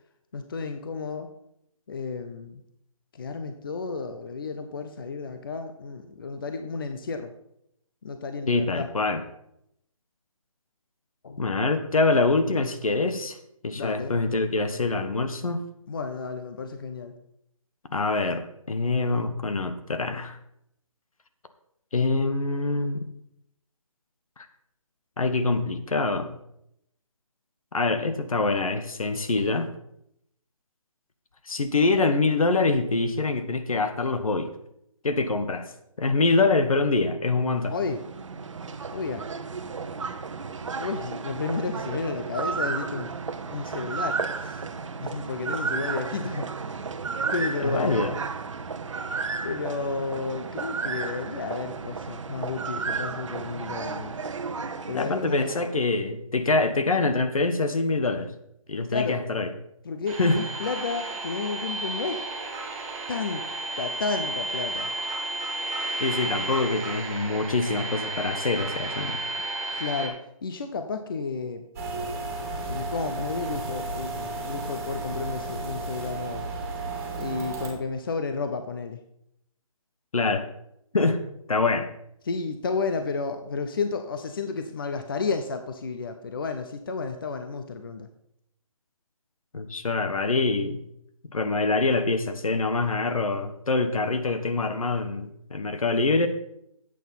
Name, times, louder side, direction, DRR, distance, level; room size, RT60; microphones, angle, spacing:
voice 1, 0.3-1.3 1.9-2.6 3.1-7.3 8.0-8.9 11.2-11.4 13.7-14.1 15.9-17.1 37.7-38.0 38.9-39.3 40.8-43.1 43.5-44.6 45.0-46.8 47.3-48.2 49.4-54.2 54.9-55.5 58.9-59.2 59.8-62.2 63.1-63.4 63.8-64.9 69.7-71.7 72.7-76.5 77.2-79.0 82.2-88.1, left 4 dB, 40° left, 8 dB, 0.7 m, -32 dB
voice 2, 8.5-9.2 11.4-13.4 13.6-15.6 17.9-20.4 21.9-23.0 25.2-26.3 27.7-29.7 31.5-34.5 35.0-35.7 36.0-37.7 47.6-48.1 54.9-58.3 58.7-59.5 60.2-60.4 66.0-69.2 80.1-80.4 80.9-81.2 81.5-81.9 89.5-90.8 91.3-96.3, left 3 dB, 75° left, 9 dB, 1.3 m, -25 dB
sound 1, 37.5-55.9, right 4 dB, 60° right, 0.9 m, -33 dB
sound 2, 60.1-70.1, right 2 dB, 10° right, 0.6 m, -32 dB
sound 3, 71.8-77.7, right 2 dB, 25° right, 2.4 m, -33 dB
10.5 x 8.4 x 4.3 m, 0.78 s
hypercardioid pair, 165°, 18 cm